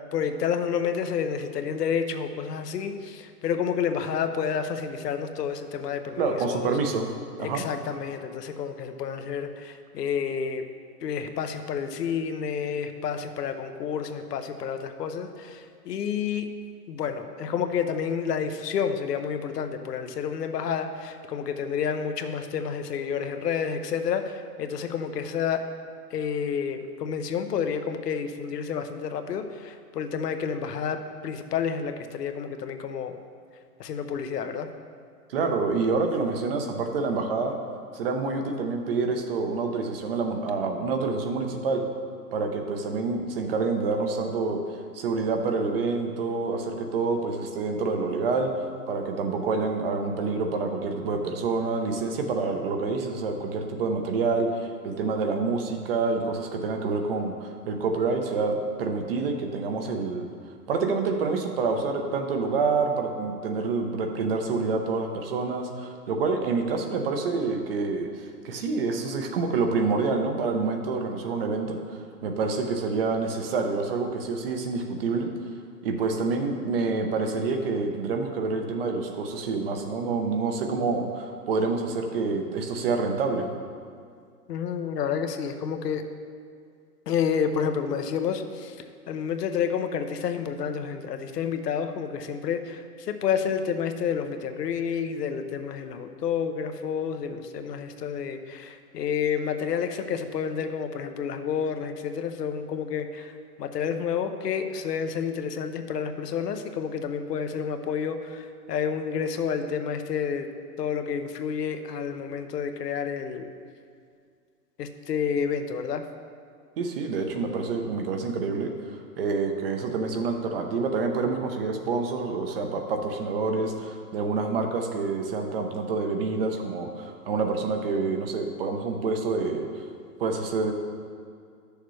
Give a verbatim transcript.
proyectarlas normalmente se necesitarían derechos o cosas así, pero como que la embajada pueda facilitarnos todo ese tema de permisos. Claro, con su permiso. Ajá. Exactamente, entonces como que se pueden hacer eh, espacios para el cine, espacios para concursos, espacios para otras cosas. Y bueno, es como que también la difusión sería muy importante, por al ser una embajada, como que tendrían muchos más temas de seguidores en redes, etcétera. Entonces como que esa eh, convención podría como que difundirse bastante rápido, por el tema de que la embajada principal es la que estaría como que también como haciendo publicidad, ¿verdad? Claro, y ahora que lo mencionas, aparte de la embajada, será muy útil también pedir esto, una autorización, a la, a una autorización municipal, para que pues también se encarguen de darnos tanto seguridad para el evento, hacer que todo pues esté dentro de lo legal, para que tampoco haya algún peligro para cualquier tipo de persona, licencia para lo que dices, o sea, cualquier tipo de material, el tema de la música y cosas que tengan que ver con el copyright sea permitida y que tengamos el, prácticamente el permiso para usar tanto el lugar, para tener, brindar seguridad a todas las personas, lo cual en mi caso me parece que, que sí, es, es como que lo primordial, ¿no? Para el momento de realizar un evento. Me parece que sería necesario, es algo que sí o sí es indiscutible, y pues también me parecería que tendremos que ver el tema de los costos y demás, ¿no? No, no sé cómo podremos hacer que esto sea rentable. Mm, la verdad que sí, es como que, eh, por ejemplo, como decíamos, al momento de traer como que artistas importantes, artistas invitados, como que siempre se puede hacer el tema este de los meet and greet, de los temas de los autógrafos, de los temas esto de... Eh, material extra que se puede vender, como por ejemplo las gorras, etcétera. Son como que materiales nuevos que suelen ser interesantes para las personas, y como que también puede ser un apoyo, eh, un ingreso al tema este de todo lo que influye al momento de crear el, este evento, ¿verdad? Sí, sí, de hecho me parece, me parece increíble eh, que eso también sea una alternativa. También podemos conseguir sponsors, o sea, patrocinadores de algunas marcas que sean tanto de bebidas como a una persona que, no sé, pagamos un puesto de, puedes hacer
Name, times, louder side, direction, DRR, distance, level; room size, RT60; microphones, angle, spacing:
voice 1, 0.1-6.7 7.4-10.6 11.0-16.5 16.9-25.6 26.1-33.2 33.8-34.7 84.5-86.0 87.1-88.8 89.1-103.3 103.6-110.5 110.8-113.5 114.8-116.0, left 7 dB, 80° left, 7 dB, 0.8 m, -29 dB
voice 2, 6.2-7.1 7.4-7.7 35.3-37.6 37.9-41.8 42.3-48.5 48.9-60.3 60.7-75.3 75.8-83.5 116.8-129.7 130.2-130.7, right 4 dB, 40° right, 4 dB, 0.8 m, -27 dB
10.5 x 6.6 x 3.2 m, 2.2 s
hypercardioid pair, 150°, 47 cm